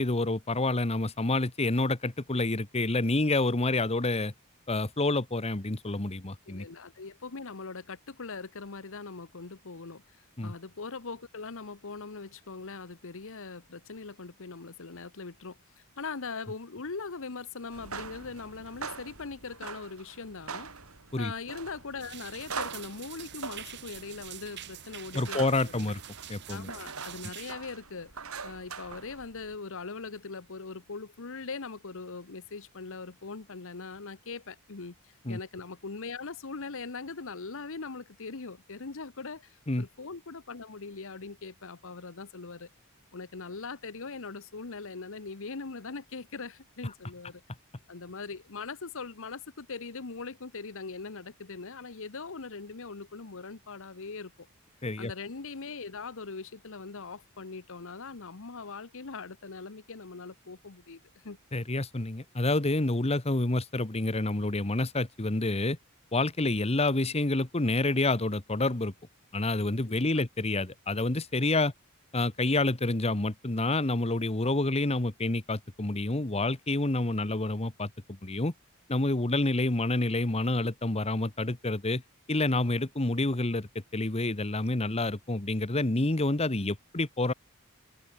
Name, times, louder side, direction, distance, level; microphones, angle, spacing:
voice 1, 0.0-4.3 4.7-6.6 10.4-10.5 21.1-21.3 25.1-26.0 26.3-26.7 35.2-35.4 39.7-39.9 54.8-55.1 61.5-65.8 66.1-68.9 69.3-71.7 72.1-78.5 78.9-82.0 82.3-87.3, left 2 dB, 30° left, 1.4 m, -28 dB
voice 2, 6.5-20.7 21.1-25.4 25.7-25.9 26.5-28.1 28.4-42.7 43.1-47.4 47.9-54.5 55.0-61.4 69.9-70.2, left 4 dB, 65° left, 1.1 m, -41 dB
sound 1, 17.7-29.6, right 5 dB, 70° right, 3.5 m, -43 dB
sound 2, 22.0-27.5, right 11 dB, 50° right, 1.4 m, -46 dB
head